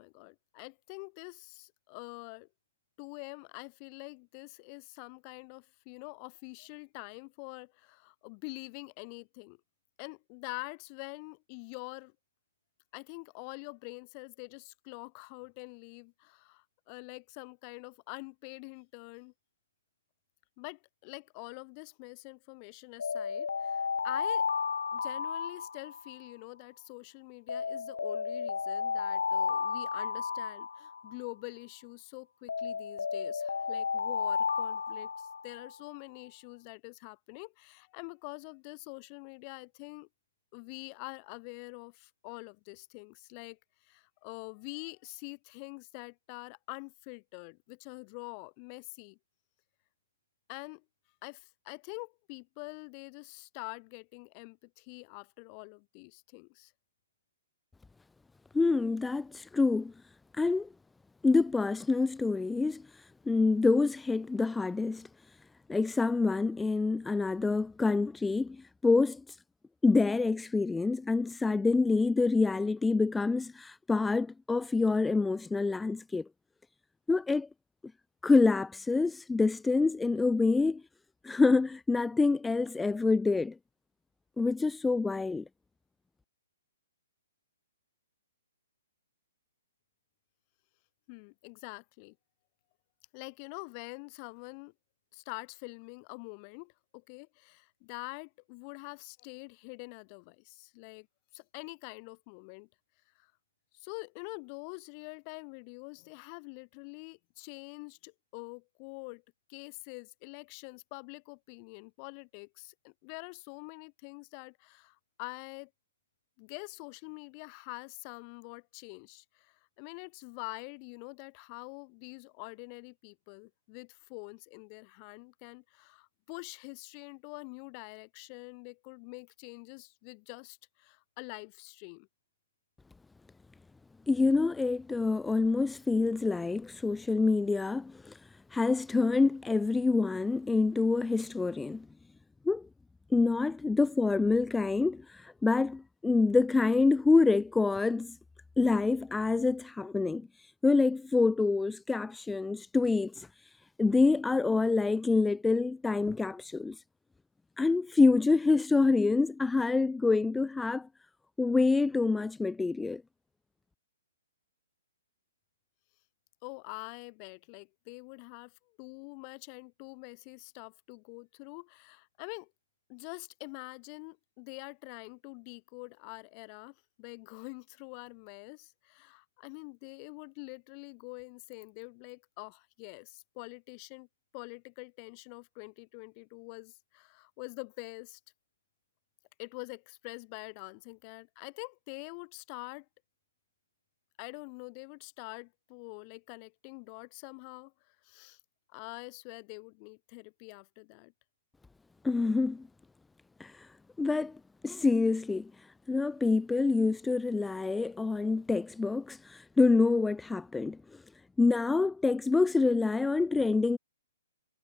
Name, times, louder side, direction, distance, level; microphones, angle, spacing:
voice 1, 0.0-2.5 3.0-9.6 10.0-12.1 12.9-19.3 20.6-24.5 24.9-40.1 40.5-49.2 50.5-50.8 51.2-56.7 91.1-92.2 93.1-94.7 95.1-101.1 101.3-102.7 103.2-103.3 103.7-109.2 109.5-115.7 116.4-132.1 166.4-172.5 172.9-184.1 184.3-188.2 189.4-192.9 194.2-198.4 198.7-201.1, left 40 dB or more, 30° left, 2.5 m, -46 dB
Alarm, 23.0-26.3 27.5-31.3 32.5-35.7, left 6 dB, 85° left, 0.5 m, -33 dB
voice 2, 58.5-59.9 60.3-60.7 61.2-65.1 65.7-69.4 69.8-76.2 77.1-77.5 78.2-80.8 81.2-83.5 84.4-85.4 134.1-138.2 138.5-141.9 142.5-142.7 143.1-148.2 148.6-153.5 153.8-156.8 157.6-160.9 161.4-163.0 202.0-202.6 203.4-204.3 204.6-211.0 211.4-213.8, left 3 dB, 5° left, 0.4 m, -27 dB
hypercardioid pair, 155°, 0 cm